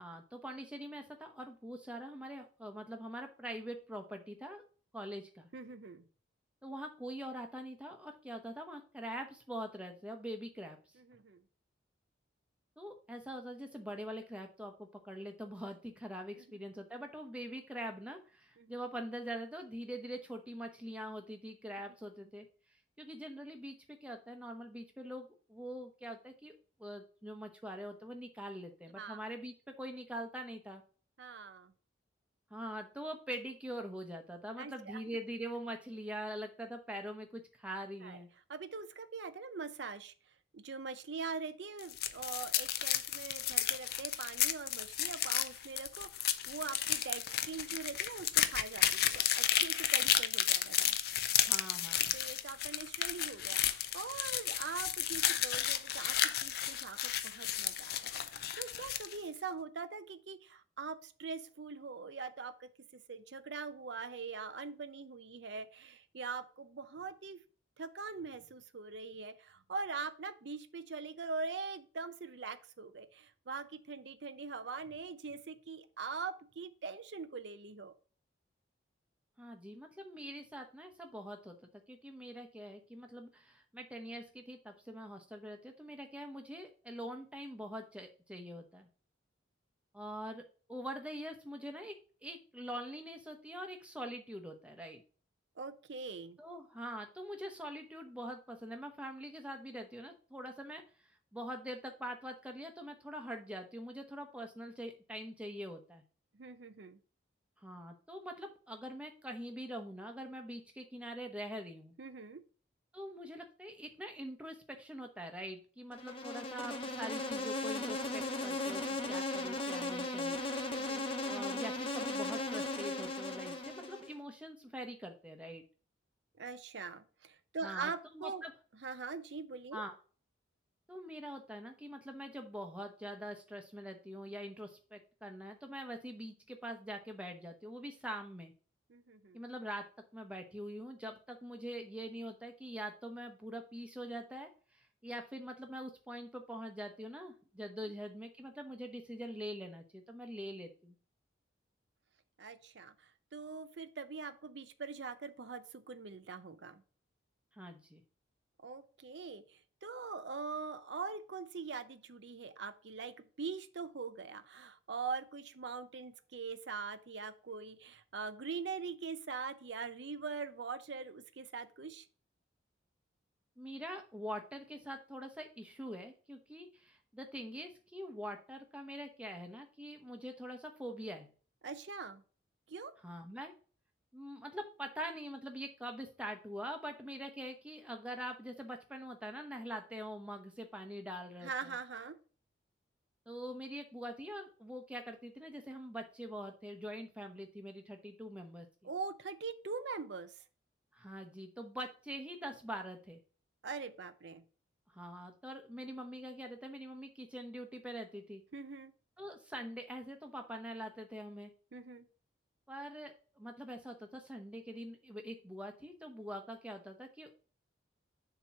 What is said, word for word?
हाँ, तो पॉन्डिचेरी में ऐसा था और वो सारा हमारे अ, मतलब हमारा प्राइवेट प्रॉपर्टी था कॉलेज का। हुँ, हुँ, हुँ। तो वहाँ कोई और आता नहीं था और क्या होता था वहाँ क्रैब्स बहुत रहते थे और बेबी क्रैब्स। हुँ, हुँ, हुँ। तो ऐसा होता है जैसे बड़े वाले क्रैब तो आपको पकड़ ले तो बहुत ही खराब हुँ, हुँ। एक्सपीरियंस होता है बट वो बेबी क्रैब ना हुँ, जब हुँ। आप अंदर जाते थे तो धीरे धीरे छोटी मछलियां होती थी क्रैब्स होते थे क्योंकि जनरली बीच पे क्या होता है नॉर्मल बीच पे लोग वो क्या होता है कि अ, जो मछुआरे होते हैं वो निकाल लेते हैं बट हाँ, हमारे बीच पे कोई निकालता नहीं था। हाँ। हाँ, तो वो पेडिक्योर हो जाता था मतलब अच्छा, धीरे धीरे वो मछलियां लगता था पैरों में कुछ खा रही राइट। हैं। अभी तो उसका भी आता है ना मसाज, जो मछलियाँ रहती है अ, एक टैंक में भर के रखते हैं पानी और मछली और पाँव उसमें रखो, वो आपकी डेड स्किन जो रहती है ना उसको खा जाती है, तो अच्छे से कैंसर हो जाता था। हाँ हाँ। तो ये तो आपका नेचुरली हो गया। और आप जैसे बोल रहे थे कि आपको चीज़ को जाकर बहुत मज़ा आता है। तो क्या कभी ऐसा होता था कि कि आप स्ट्रेसफुल हो या तो आपका किसी से झगड़ा हुआ है या अनबनी हुई है या आपको बहुत ही थकान महसूस हो रही है और आप ना बीच पे चले गए और एकदम से रिलैक्स हो गए। वहाँ की ठंडी-ठंडी हवा ने जैसे कि आपकी टेंशन को ले ली हो। हाँ जी, मतलब मेरे साथ ना ऐसा बहुत होता था क्योंकि मेरा क्या है कि मतलब मैं टेन इयर्स की थी तब से मैं हॉस्टल पे रहती हूँ, तो मेरा क्या है मुझे अलोन टाइम बहुत चा चाहिए होता है। और ओवर द इयर्स मुझे ना एक एक लोनलीनेस होती है और एक सॉलिट्यूड होता है, राइट? ओके। तो हाँ, तो मुझे सॉलिट्यूड बहुत पसंद है। मैं फैमिली के साथ भी रहती हूँ ना, थोड़ा-सा मैं बहुत देर तक बात-वात कर लिया तो मैं थोड़ा हट जाती हूँ, मुझे थोड़ा पर्सनल चा टाइम चाहिए होता है। हुँ, हुँ, हुँ। हाँ, तो मतलब अगर मैं कहीं भी रहूँ ना, अगर मैं बीच के किनारे रह रही हूँ हुँ, हुँ। तो मुझे लगता है एक ना इंट्रोस्पेक्शन होता है, राइट? कि मतलब थोड़ा-सा आप सारी चीज़ों को इंट्रोस्पेक्ट करते हो कि क्या करें, क्या नहीं करें। और या फिर कभी बहुत फ्रस्ट्रेट होते हो लाइफ से, मतलब इमोशंस वैरी करते हैं, राइट? अच्छा, तो हाँ, तो आपको मतलब हाँ, हाँ, जी बोलिए। हाँ, तो मेरा होता है ना कि मतलब मैं जब बहुत ज़्यादा स्ट्रेस में रहती हूँ या इंट्रोस्पेक्ट करना है तो मैं वैसे ही बीच के पास जाके बैठ जाती हूँ, वो भी शाम में। हुँ, हुँ, कि हुँ। मतलब रात तक मैं बैठी हुई हूँ जब तक मुझे ये नहीं होता है कि या तो मैं पूरा पीस हो जाता है या फिर मतलब मैं उस पॉइंट पे पहुंच जाती हूँ ना जद्दोजहद में कि मतलब मुझे डिसीजन ले लेना चाहिए तो मैं ले लेती हूँ। अच्छा, तो फिर तभी आपको बीच पर जाकर बहुत सुकून मिलता होगा। हाँ जी। ओके, तो अ, और कौन-सी यादें जुड़ी है आपकी, लाइक बीच तो हो गया और कुछ माउंटेन्स के साथ या कोई अ, ग्रीनरी के साथ या रिवर, वाटर उसके साथ कुछ? मेरा वाटर के साथ थोड़ा सा इशू है क्योंकि द थिंग इज कि वाटर का मेरा क्या है ना कि मुझे थोड़ा सा फोबिया है। अच्छा, क्यों? हाँ, मैं म, मतलब पता नहीं मतलब ये कब स्टार्ट हुआ बट मेरा क्या है कि अगर आप जैसे बचपन में होता है ना नहलाते हो मग से पानी डाल रहे हाँ, होते हैं। हाँ, हाँ। तो मेरी एक बुआ थी और वो क्या करती थी ना जैसे हम बच्चे बहुत थे, जॉइंट फैमिली थी मेरी थर्टी टू मेंबर्स की। ओह! Thirty two members. हाँ जी, तो बच्चे ही दस बारह थे। अरे बाप रे! हाँ, तो और मेरी मम्मी का क्या रहता है, मेरी मम्मी किचन ड्यूटी पे रहती थी। हुँ, हुँ। तो संडे ऐसे तो पापा नहलाते थे हमें, हुँ, हुँ। पर मतलब ऐसा होता था संडे के दिन व एक बुआ थी, तो बुआ का क्या होता था कि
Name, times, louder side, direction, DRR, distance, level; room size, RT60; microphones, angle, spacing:
voice 1, 0.0-4.6 4.9-5.5 6.6-10.8 12.8-22.5 23.0-30.8 32.5-38.3 51.4-52.1 79.4-88.9 89.9-90.4 90.7-91.9 92.2-95.0 96.4-106.0 107.6-111.9 112.9-120.4 121.2-125.6 127.6-128.5 129.7-129.9 130.9-138.5 139.3-139.9 140.1-150.9 157.5-158.0 173.6-181.3 183.0-183.5 184.1-191.8 193.3-198.7 200.9-203.2 204.9-208.4 209.2-211.5 212.7-217.3, equal, 5° right, 3 dB, 0.8 m, -44 dB
voice 2, 5.5-6.1 11.0-11.4 16.4-16.5 18.6-18.7 29.0-29.2 31.2-31.7 34.6-35.0 38.0-38.2 38.5-40.1 40.5-51.0 52.1-58.0 58.2-67.4 67.8-77.9 95.6-96.4 106.3-107.0 112.0-112.4 120.7-121.1 126.4-128.4 128.8-129.8 138.9-139.4 152.4-152.9 153.3-156.8 158.6-159.4 159.8-172.0 181.6-182.2 182.7-182.9 191.4-192.1 198.8-200.3 203.6-204.4 208.5-208.9 211.7-212.1, right 5 dB, 65° right, 11 dB, 0.6 m, -43 dB
sound 1, 41.8-59.2, left 11 dB, 55° left, 0.5 m, -33 dB
Insect, 115.9-124.1, left 2 dB, 30° left, 0.9 m, -37 dB
7.1 x 3.0 x 5.9 m, 0.39 s
head